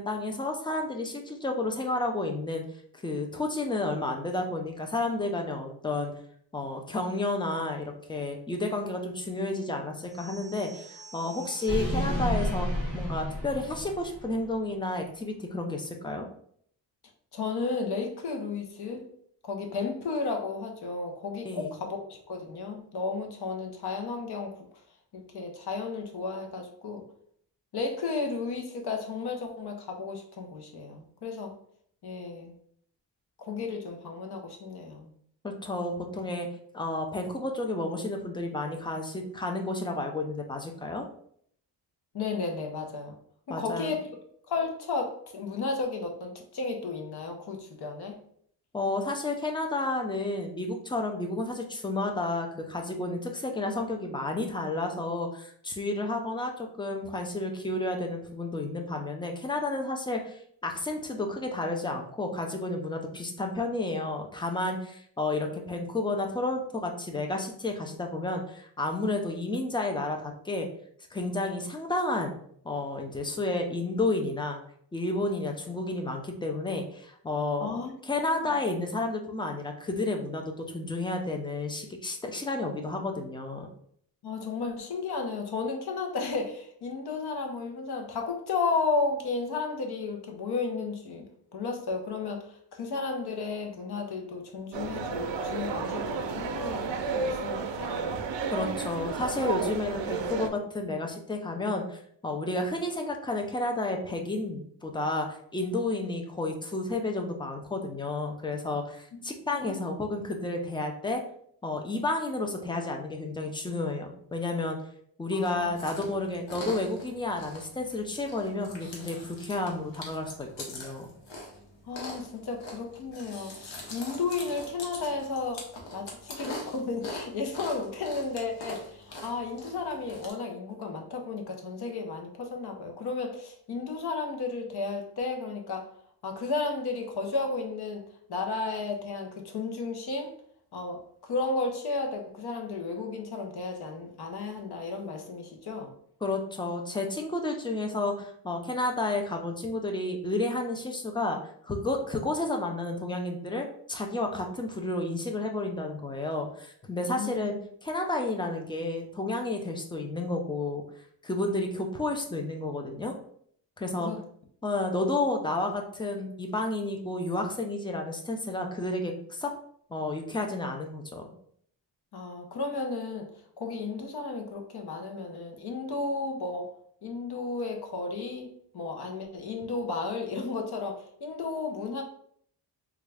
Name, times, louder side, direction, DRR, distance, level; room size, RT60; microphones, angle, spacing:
voice 1, 0.0-2.6 3.0-6.1 6.5-12.7 12.9-16.3 21.4-21.7 35.4-36.5 36.7-41.1 43.5-43.9 48.7-70.7 71.1-72.3 72.6-74.6 74.9-77.7 78.0-83.7 98.5-111.2 111.6-114.8 115.2-121.1 146.2-151.4 151.6-157.6 157.8-160.8 161.2-163.1 163.8-164.1 164.6-169.5 169.9-171.3, left 2 dB, 10° left, 3 dB, 0.4 m, -31 dB
sound 1, 10.1-14.4, left 1 dB, 35° left, 1.5 m, -33 dB
voice 2, 17.3-19.0 19.4-24.7 25.1-27.0 27.7-31.6 32.0-32.6 33.4-35.1 42.1-43.1 43.5-44.1 44.5-48.2 77.6-77.9 84.2-91.3 91.5-98.1 109.5-109.8 115.3-115.7 121.8-125.6 125.9-135.9 136.2-140.3 140.7-145.9 157.1-157.5 158.2-158.4 164.0-164.2 172.1-173.3 173.6-176.7 177.0-182.0, left 4 dB, 60° left, 3 dB, 0.8 m, -33 dB
sound 2, 94.7-100.5, right 4 dB, 75° right, 0.5 m, -32 dB
Chewing mastication, 115.4-130.3, left 1 dB, 80° left, 1.0 m, -43 dB
3.5 x 2.3 x 3.3 m, 0.64 s
wide cardioid pair, 125°, 43 cm